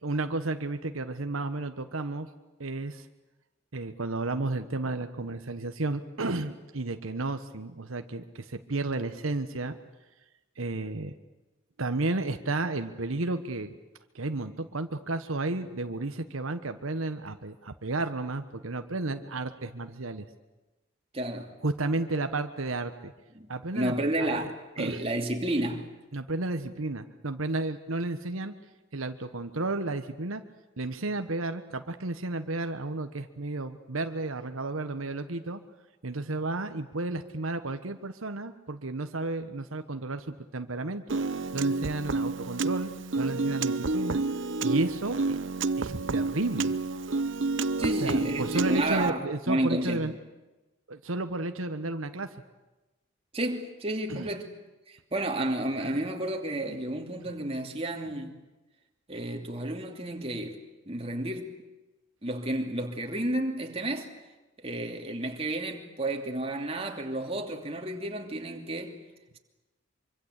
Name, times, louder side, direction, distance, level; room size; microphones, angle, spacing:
voice 1, 0.0-2.3 2.6-3.1 3.7-9.8 10.6-11.1 11.8-13.8 14.1-20.3 21.6-23.1 23.5-24.4 24.8-25.0 26.1-28.5 28.9-30.4 30.8-35.6 36.0-41.2 41.5-42.9 43.2-44.2 44.6-45.4 45.8-46.7 47.8-50.1 50.9-52.4 54.1-54.3 57.2-57.4, right 2 dB, 85° right, 1.3 m, -32 dB
voice 2, 21.1-21.5 23.3-25.9 47.8-49.2 49.5-50.1 53.3-54.5 54.9-58.3 59.1-61.5 62.2-64.1 64.6-69.0, right 1 dB, 30° right, 2.7 m, -31 dB
Piano, 41.1-49.1, right 3 dB, 65° right, 0.8 m, -29 dB
25.0 x 25.0 x 8.3 m
head